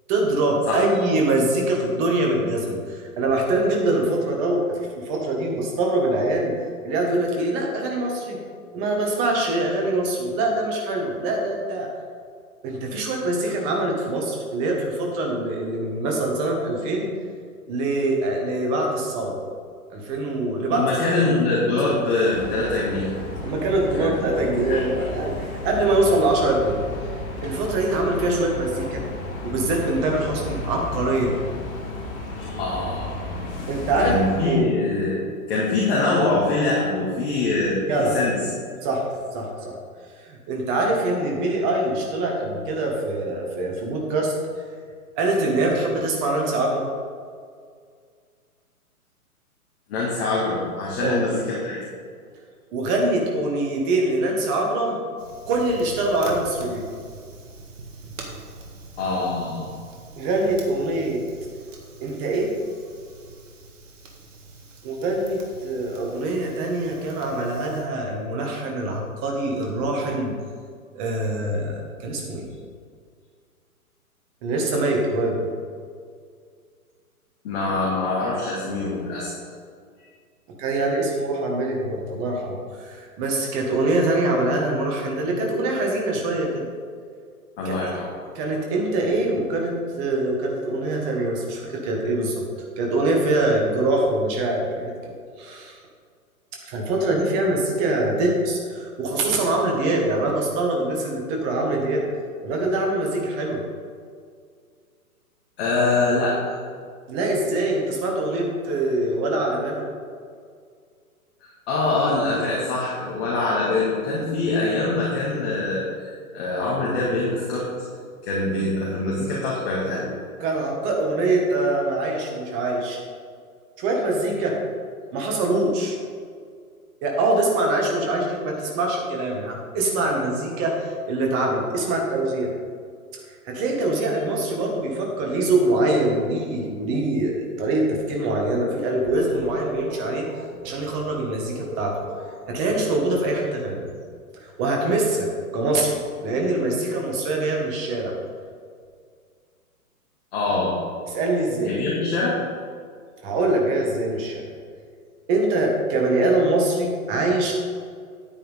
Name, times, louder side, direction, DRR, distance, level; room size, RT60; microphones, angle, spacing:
voice 1, 0.1-6.5 6.8-8.4 8.7-11.9 12.6-17.1 17.7-19.4 19.9-21.3 21.7-21.8 23.4-26.8 27.4-29.0 29.4-31.4 33.7-34.1 34.4-34.7 37.9-38.1 38.8-39.1 39.3-39.8 40.2-44.3 45.2-46.9 51.0-51.2 52.7-55.0 55.5-56.9 60.2-61.2 62.0-62.5 64.8-70.3 70.9-72.5 74.4-75.5 80.6-86.7 87.6-87.8 88.3-92.4 92.8-94.9 95.4-95.8 96.7-102.1 102.4-103.6 107.1-109.9 120.4-123.0 123.8-124.6 125.1-126.0 127.0-132.5 133.3-140.3 140.6-142.0 142.5-143.9 144.3-145.3 145.5-148.1 151.1-151.7 153.2-154.4 155.3-157.5, right 2 dB, 30° right, 0 dB, 2.0 m, -24 dB
voice 2, 20.7-23.1 23.9-24.1 24.4-24.8 32.6-33.1 34.0-35.2 35.5-38.4 49.9-51.8 59.0-59.7 77.4-79.3 87.6-88.1 105.6-106.6 111.4-117.6 118.2-120.1 150.3-150.8 151.6-152.4, left 2 dB, 45° left, -6 dB, 2.4 m, -24 dB
Calle Killa, 22.3-34.5, left 2 dB, 65° left, 2.6 m, -33 dB
Fire, 55.2-67.8, right 3 dB, 55° right, 1.9 m, -43 dB
sound 1, 139.1-143.5, right 2 dB, 75° right, 2.3 m, -38 dB
9.8 x 9.3 x 3.8 m, 2.1 s
hypercardioid pair, 130°, 44 cm